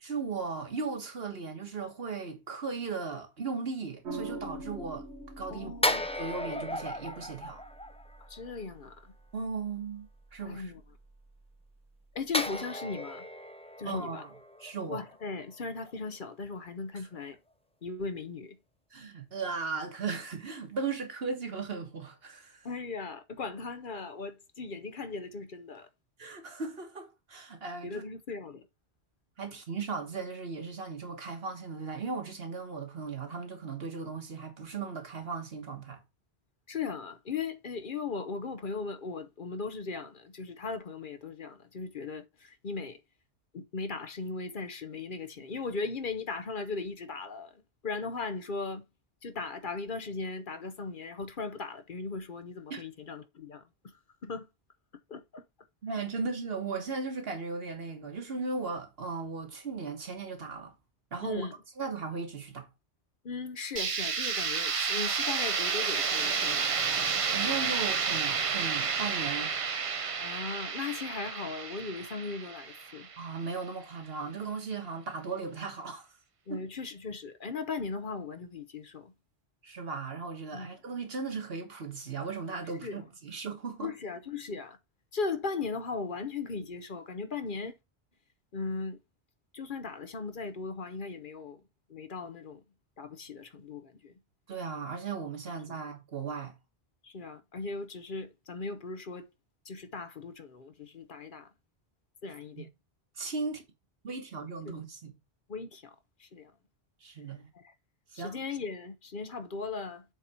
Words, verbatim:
是我右侧脸就是会刻意的用力，所以就导致我高低左右脸就不协也不协调。这样啊？哦，是不是？哎，这个头像是你吗？就是你吧？嗯、是我。哇塞，虽然它非常小，但是我还能看出来一位美女。啊，科都是科技和狠活。哎呀，管他呢，我就眼睛看见的就是真的。哎，别的都是这样的。还挺少见，就是也是像你这么开放性的对待，因为我之前跟我的朋友聊，他们就可能对这个东西还不是那么的开放性状态。这样啊，因为呃，因为我我跟我朋友们，我我们都是这样的，就是他的朋友们也都是这样的，就是觉得医美没打是因为暂时没那个钱，因为我觉得医美你打上来就得一直打了，不然的话你说就打打个一段时间，打个三五年，然后突然不打了，别人就会说你怎么和以前长得不一样。哎，真的是，我现在就是感觉有点那个，就是因为我，嗯、呃，我去年前年就打了，然后我现在都还会一直去打。嗯，是啊是啊，这个感觉，你是大概隔多久才能去？反正就很很半年。啊，那其实还好，我以为三个月就打一次。啊，没有那么夸张，这个东西好像打多了也不太好。嗯，确实确实，哎，那半年的话，我完全可以接受。是吧？然后我觉得，哎，这个东西真的是可以普及啊，为什么大家都不能接受？就是呀，就是呀。这半年的话，我完全可以接受，感觉半年，嗯，就算打的项目再多的话，应该也没有没到那种打不起的程度，感觉。对啊，而且我们现在在国外。是啊，而且又只是咱们又不是说就是大幅度整容，只是打一打，自然一点。轻调、微调这种东西。微调是这样的。是的。时间也时间差不多了。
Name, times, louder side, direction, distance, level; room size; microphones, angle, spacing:
voice 1, 0.0-5.1 5.4-5.7 6.1-7.6 9.3-10.7 13.8-14.3 14.6-15.0 16.9-17.0 18.9-22.7 26.2-28.0 29.4-36.0 52.7-52.8 55.8-60.7 61.1-61.5 61.8-62.7 67.3-69.5 73.2-76.1 76.5-76.6 79.6-83.9 94.5-96.5 102.6-102.7 103.2-103.6 104.0-105.1 107.0-107.5 108.1-108.4, right 4 dB, 65° right, 1.6 m, -37 dB
sound 1, 4.0-12.6, right 2 dB, 85° right, 1.5 m, -47 dB
voice 2, 5.5-6.0 8.3-9.1 10.4-10.8 12.1-13.2 13.8-14.2 14.9-17.4 17.8-18.6 22.6-25.9 27.8-28.7 36.7-43.0 43.5-48.9 49.2-53.9 54.2-54.5 55.1-55.4 61.2-61.5 63.2-67.0 70.2-73.1 76.5-79.1 80.5-80.7 82.8-83.0 83.8-84.8 85.1-87.7 88.5-89.0 89.5-91.6 91.9-92.6 93.0-94.1 95.7-95.8 97.0-99.3 99.6-101.5 102.2-102.7 104.6-104.8 105.5-106.5 107.5-107.7 108.1-110.0, left 4 dB, 55° left, 0.9 m, -38 dB
sound 2, 5.8-8.5 12.3-15.6 15.9-16.0, left 1 dB, 10° left, 0.3 m, -35 dB
sound 3, 63.8-73.5, right 6 dB, 40° right, 0.6 m, -31 dB
7.3 x 4.1 x 4.2 m
omnidirectional pair, 1.1 m